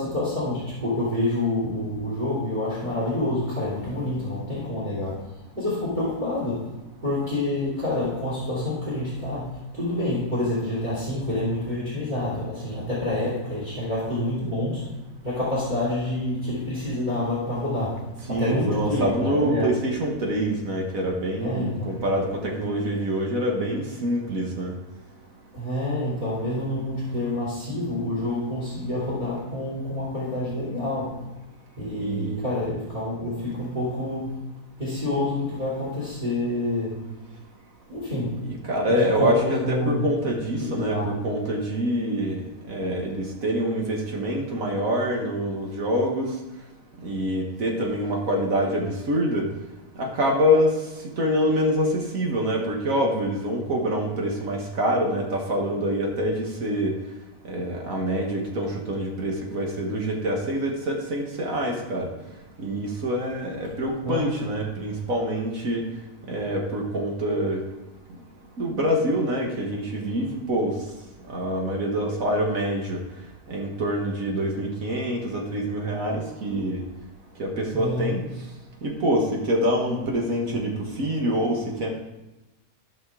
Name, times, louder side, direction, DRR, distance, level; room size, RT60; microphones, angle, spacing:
voice 1, 0.0-5.2 5.6-6.7 7.0-14.9 15.2-19.8 21.4-22.0 25.5-31.2 31.8-34.4 34.8-37.0 37.9-38.4 38.9-40.1 40.6-41.1 64.0-64.2 77.7-78.1, left 1 dB, 30° right, -6 dB, 3.4 m, -27 dB
voice 2, 18.3-24.7 32.0-32.3 38.4-42.4 42.7-46.3 47.0-49.5 50.0-50.8 51.2-56.9 57.5-62.1 62.6-65.8 66.3-67.6 68.6-70.8 71.3-73.0 73.5-76.8 77.4-78.2 78.8-81.9, equal, 65° right, 0 dB, 1.8 m, -25 dB
14.5 x 5.9 x 3.7 m, 1.0 s
omnidirectional pair, 1.5 m